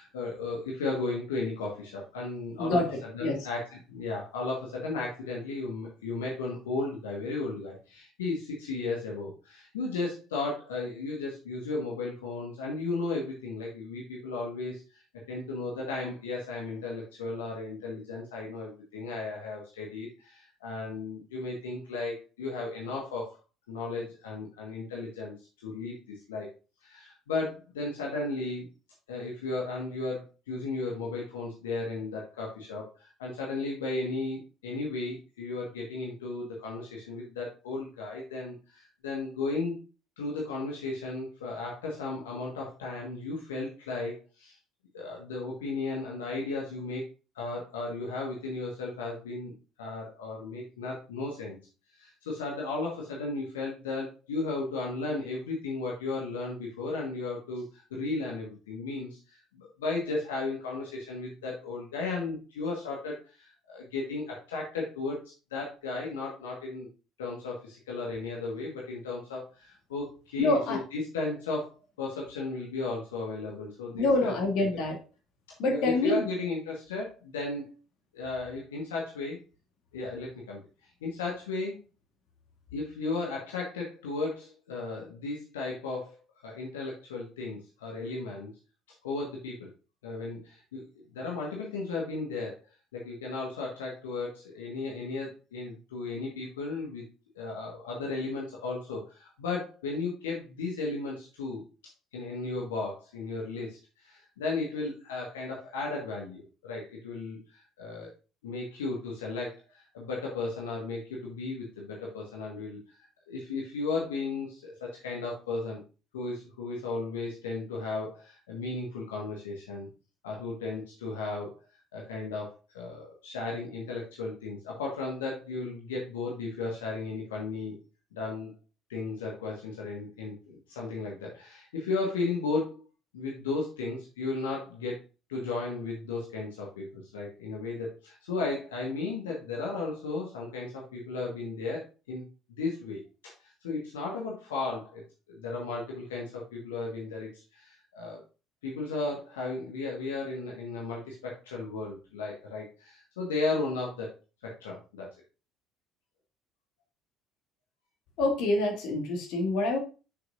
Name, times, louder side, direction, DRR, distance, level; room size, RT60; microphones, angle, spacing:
voice 1, 0.0-15.0 15.3-23.4 23.7-25.3 25.6-26.5 26.8-28.7 29.1-39.8 40.2-44.6 44.9-47.0 47.3-51.6 52.0-65.2 65.5-66.9 67.2-74.3 75.7-77.7 78.1-79.4 79.9-81.8 82.7-88.5 89.0-89.7 90.0-92.6 92.9-97.0 97.3-101.6 102.1-108.1 108.4-112.8 113.3-115.8 116.1-119.9 120.2-121.6 121.9-127.7 128.1-128.5 128.9-132.8 133.1-135.0 135.3-143.0 143.4-148.2 148.6-154.1 154.4-155.1, left 3 dB, 75° left, -2 dB, 1.5 m, -35 dB
voice 2, 2.6-3.4 70.4-70.8 73.9-75.0 75.6-76.3 158.2-159.8, left 2 dB, 60° left, 3 dB, 1.9 m, -26 dB
8.2 x 6.3 x 2.6 m, 0.32 s
figure-of-eight pair, 55°, 0 cm